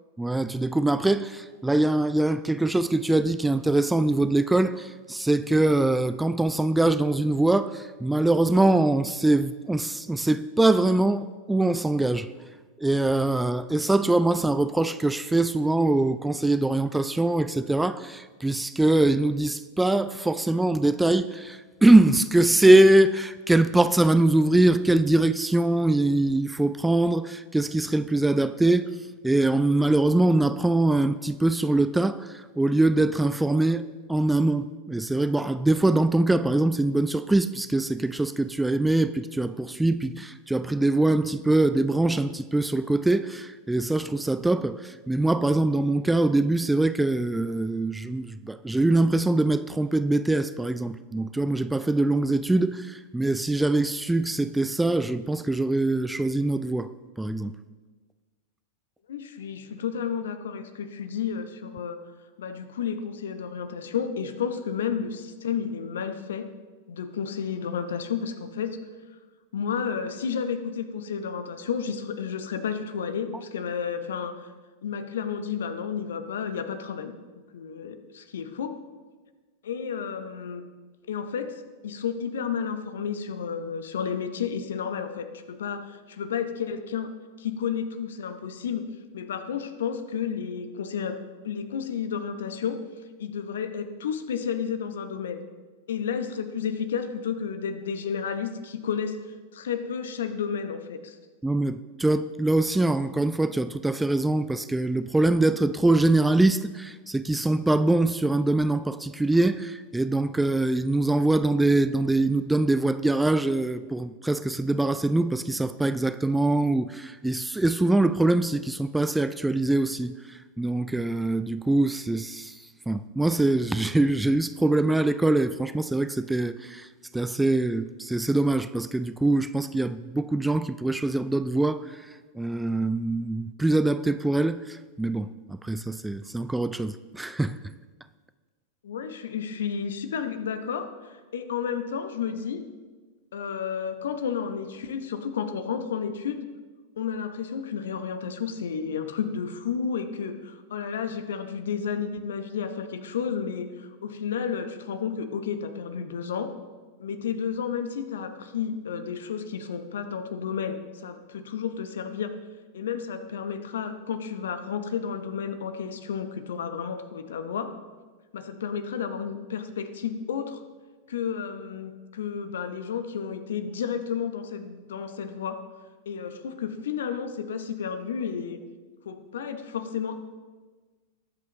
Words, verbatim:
Ouais, tu découvres. Mais après, là, il y a, un- il y a quelque chose que tu as dit qui est intéressant au niveau de l'école, c'est que euh, quand on s'engage dans une voie, malheureusement, on sait, on, s- on sait pas vraiment où on s'engage. Et, euh, et ça, tu vois, moi, c'est un reproche que je fais souvent aux conseillers d'orientation, et cetera, puisqu'ils nous disent pas forcément en détail ce que c'est, quelle porte ça va nous ouvrir, quelle direction il faut prendre, qu'est-ce qui serait le plus adapté. Et on- malheureusement, on apprend un petit peu sur le tas au lieu d'être informé en amont. Et c'est vrai que bon, des fois, dans ton cas, par exemple, c'est une bonne surprise puisque c'est quelque chose que tu as aimé et puis que tu as poursuivi, puis que tu as pris des voies un petit peu, des branches un petit peu sur le côté. Et ça, je trouve ça top. Mais moi, par exemple, dans mon cas, au début, c'est vrai que euh, je- je- bah, j'ai eu l'impression de m'être trompé de B T S, par exemple. Donc, tu vois, moi, j'ai pas fait de longues études, mais si j'avais su que c'était ça, je pense que j'aurais choisi une autre voie, par exemple. Oui, je suis, je suis totalement d'accord avec ce que tu dis euh, sur euh, bah, du coup les conseillers d'orientation et je pense que même le système il est mal fait de conseiller d'orientation parce qu'en fait moi euh, si j'avais écouté le conseiller d'orientation j'y serais, je serais pas du tout allée parce qu'elle m'a enfin il m'a clairement dit bah non on n'y va pas il n'y a pas de travail donc euh, ce qui est faux et euh, et en fait ils sont hyper mal informés sur euh, sur les métiers et c'est normal en fait tu peux pas tu peux pas être quelqu'un qui connaît tout c'est impossible mais par contre je pense que les conseillers les conseillers d'orientation ils devraient être tous spécialisés dans un domaine et là ils seraient plus efficaces plutôt que d'être des généralistes qui connaissent très peu chaque domaine en fait. Non, mais tu vois, là aussi, hein, encore une fois, tu as tout à fait raison, parce que le problème d'être trop généraliste, c'est qu'ils sont pas bons sur un domaine en particulier, et donc euh, ils nous envoient dans des, dans des, ils nous donnent des voies de garage euh, pour presque se débarrasser de nous, parce qu'ils savent pas exactement. Ou, et, et souvent, le problème, c'est qu'ils sont pas assez actualisés aussi. Donc, euh, du coup, c'est, enfin, moi, c'est, j'ai, eu- j'ai eu ce problème-là à l'école, et franchement, c'est vrai que c'était c'était assez, c'est c'est dommage parce que du coup, je pense qu'il y a beaucoup de gens qui pourraient choisir d'autres voies euh, plus adaptées pour elles. Mais bon, après ça, c'est c'est encore autre chose. Ouais, je suis, je suis super d'accord et en même temps je me dis euh, quand on est en études, surtout quand on rentre en études, on a l'impression qu'une réorientation, c'est un truc de fou et que, oh là là, j'ai perdu des années de ma vie à faire quelque chose, mais au final, tu te rends compte que, ok, t'as perdu deux ans, mais tes deux ans, même si t'as appris euh, des choses qui sont pas dans ton domaine, ça peut toujours te servir et même ça te permettra, quand tu vas rentrer dans le domaine en question, que tu auras vraiment trouvé ta voie, bah, ça te permettra d'avoir une perspective autre que, euh, que ben, les gens qui ont été directement dans cette, dans cette voie. Et euh, je trouve que finalement, c'est pas si perdu et faut pas être forcément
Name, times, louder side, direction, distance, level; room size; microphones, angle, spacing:
voice 1, 0.2-12.3 12.8-28.9 29.2-56.9 57.2-57.5 101.4-122.6 122.9-126.9 127.1-131.8 132.4-137.6, right 2 dB, 5° right, 0.4 m, -23 dB
voice 2, 59.1-62.0 62.4-66.5 66.9-68.8 69.5-74.5 74.8-77.1 77.5-78.8 79.6-80.6 81.1-88.9 89.1-91.2 91.4-92.8 93.2-95.4 95.9-99.2 99.5-101.2 138.8-142.6 143.3-146.5 147.0-156.5 157.0-162.3 162.7-167.7 168.3-170.6 171.1-175.6 176.1-178.6 179.0-180.2, left 7 dB, 60° left, 0.9 m, -31 dB
20.0 x 8.3 x 3.0 m
figure-of-eight pair, 90°, 0 cm